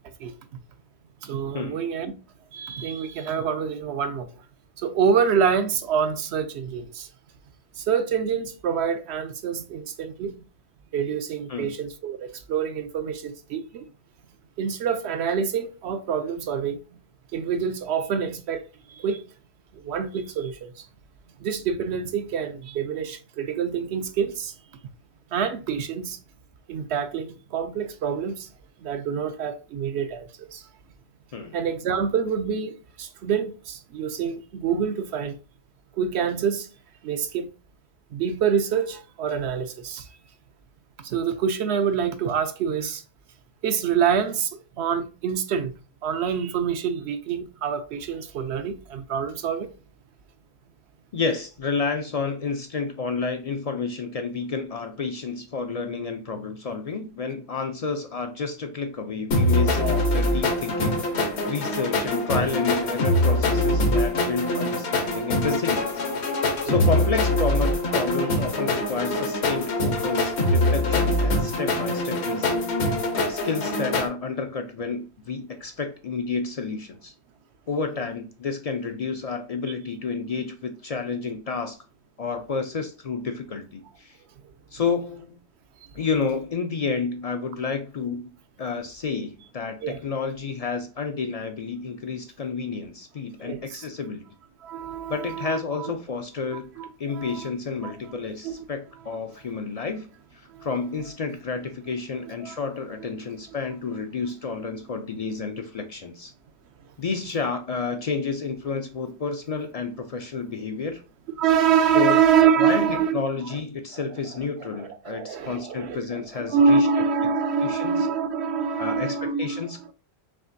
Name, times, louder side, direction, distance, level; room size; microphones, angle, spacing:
voice 1, 1.2-2.1 2.5-4.3 4.8-7.1 7.8-10.5 10.9-13.9 14.6-16.8 17.3-18.6 18.9-19.2 19.7-20.9 21.4-24.5 25.3-26.2 26.7-28.5 28.8-30.6 31.5-35.3 36.0-36.7 37.0-37.5 38.1-40.1 41.0-43.0 43.6-45.7 46.0-49.7 59.8-60.0 66.6-66.8 77.9-78.0 89.8-90.0 93.4-93.9 94.6-95.9 96.5-97.5 97.8-97.9 98.4-98.5 100.5-100.7 102.4-102.6 111.4-113.2 113.9-114.0 114.8-119.6, right 7 dB, 75° right, 0.9 m, -26 dB
voice 2, 51.1-61.0 61.5-66.1 66.6-72.7 73.3-77.1 77.7-81.8 82.2-84.2 84.7-85.4 85.9-88.2 88.6-94.2 95.1-96.7 97.0-100.1 100.3-106.3 107.0-111.0 111.9-112.2 112.5-116.9 117.2-117.3 117.6-118.1 118.8-119.9, left 4 dB, 60° left, 0.4 m, -30 dB
sound 1, 59.3-74.1, left 1 dB, 75° left, 1.1 m, -23 dB
5.9 x 2.5 x 2.6 m
omnidirectional pair, 1.1 m